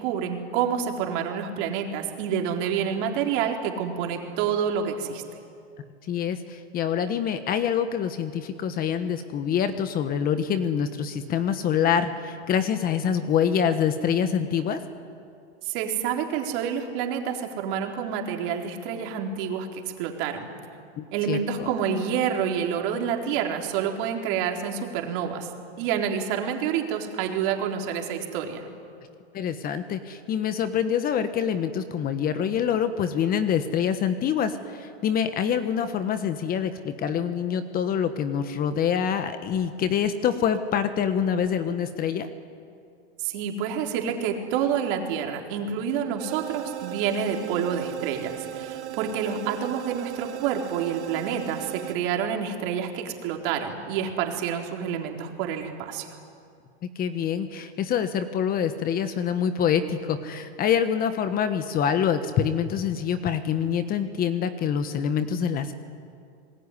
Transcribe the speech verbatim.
descubren cómo se formaron los planetas y de dónde viene el material que compone todo lo que existe. Así es. Y ahora dime, ¿hay algo que los científicos hayan descubierto sobre el origen de nuestro sistema solar gracias a esas huellas de estrellas antiguas? Se sabe que el Sol y los planetas se formaron con material de estrellas antiguas que explotaron. Elementos Cierto. como el hierro y el oro de la Tierra solo pueden crearse en supernovas, y analizar meteoritos ayuda a conocer esa historia. Interesante. Y me sorprendió saber que elementos como el hierro y el oro pues vienen de estrellas antiguas. Dime, ¿hay alguna forma sencilla de explicarle a un niño todo lo que nos rodea y que de esto fue parte alguna vez de alguna estrella? Sí, puedes decirle que todo en la Tierra, incluido nosotros, viene de polvo de estrellas, porque los átomos de nuestro cuerpo y el planeta se crearon en estrellas que explotaron y esparcieron sus elementos por el espacio. Ay, qué bien. Eso de ser polvo de estrellas suena muy poético. ¿Hay alguna forma visual o experimento sencillo para que mi nieto entienda que los elementos de las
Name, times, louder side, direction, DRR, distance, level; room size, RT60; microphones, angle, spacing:
voice 1, 0.0-5.2 15.6-20.5 21.1-25.5 25.8-28.7 43.2-56.1, right 8 dB, 50° right, 3 dB, 3.9 m, -28 dB
voice 2, 6.1-14.8 21.0-21.7 29.3-42.3 56.9-65.7, left 8 dB, 25° left, 10 dB, 1.3 m, -26 dB
sound 1, 46.2-52.0, right 13 dB, 80° right, 3.2 m, -37 dB
26.5 x 20.5 x 9.9 m, 2.4 s
supercardioid pair, 145°, 33 cm